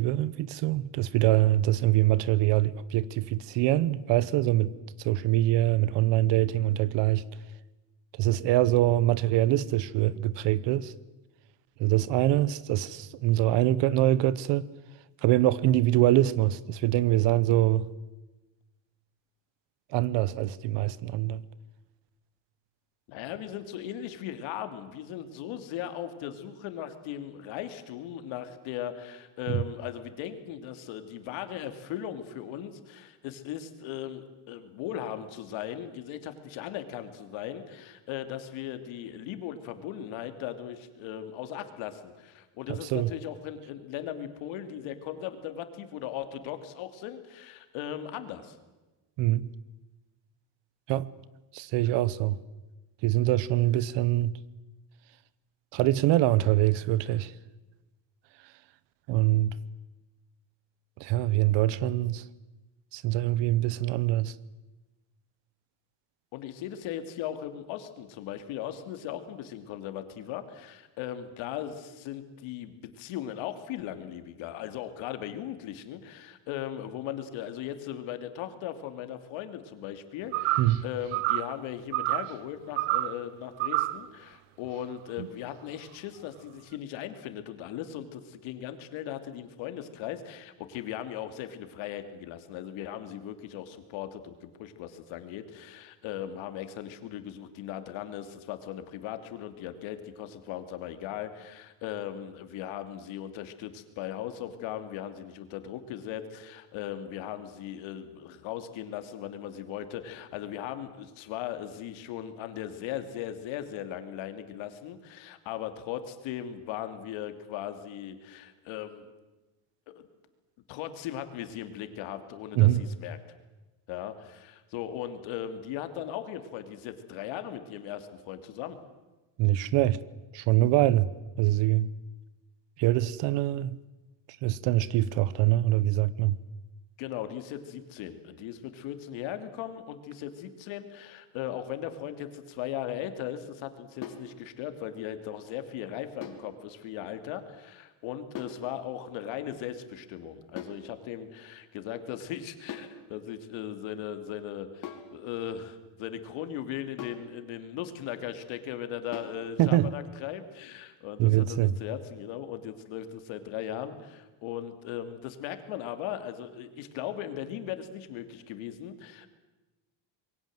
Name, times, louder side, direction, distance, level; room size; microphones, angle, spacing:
voice 1, 0.0-4.7 5.0-7.2 8.2-10.9 11.8-14.7 15.2-17.9 19.9-21.4 29.5-29.6 42.8-43.1 49.2-49.5 50.9-51.1 51.5-52.4 53.0-54.3 55.7-57.3 59.1-59.6 61.0-62.2 62.9-64.3 80.6-80.8 85.2-85.3 122.5-122.8 129.4-130.0 130.3-131.1 131.4-131.9 132.8-133.8 134.4-136.4 159.6-159.9 161.2-161.7, right 15 dB, 65° right, 1.1 m, -24 dB
voice 2, 23.1-48.6 66.3-119.1 119.9-120.1 120.7-123.2 123.9-128.8 137.0-169.3, left 11 dB, 80° left, 2.8 m, -38 dB
sound of bird, 80.3-80.8 81.1-81.6 81.9-82.3 82.8-83.2 83.6-84.0, right 17 dB, 85° right, 1.1 m, -28 dB
sound 1, 144.0-144.3 146.2-146.5 148.4-148.7 150.6-150.9 152.7-153.0 154.8-155.2 157.0-157.3 159.1-159.4, left 7 dB, 40° left, 3.5 m, -40 dB
26.5 x 22.5 x 7.8 m
cardioid pair, 165°, 46 cm